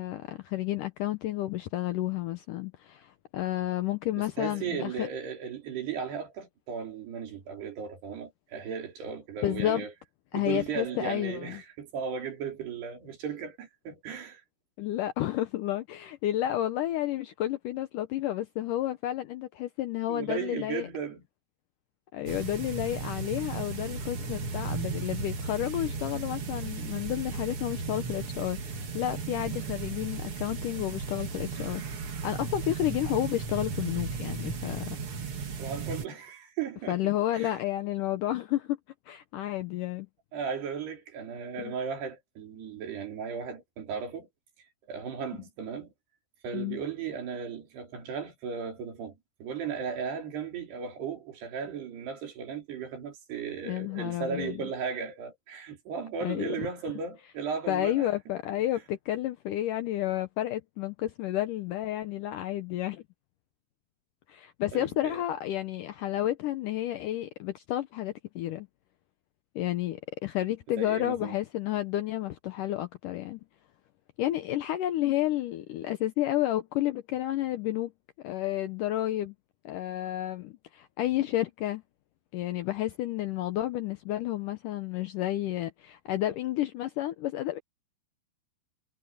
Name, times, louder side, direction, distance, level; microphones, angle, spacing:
voice 1, 0.0-5.1 9.4-9.9 10.3-11.6 14.8-20.9 22.1-31.8 32.2-35.0 36.9-38.8 39.1-40.1 41.7-41.8 45.3-45.4 46.5-46.8 53.7-54.6 56.2-56.7 57.7-63.0 64.3-68.7 69.6-73.4 74.2-77.9 78.2-79.3 79.7-81.8 82.3-87.6, left 13 dB, 75° left, 1.9 m, -31 dB
voice 2, 4.2-9.9 10.3-14.4 20.1-21.3 35.6-37.0 37.3-37.5 40.3-44.3 44.9-45.9 46.4-49.1 49.4-58.1 64.7-65.2 70.8-71.4, right 6 dB, 85° right, 5.9 m, -36 dB
sound 1, 22.3-36.1, right 4 dB, 45° right, 2.3 m, -35 dB
omnidirectional pair, 4.6 m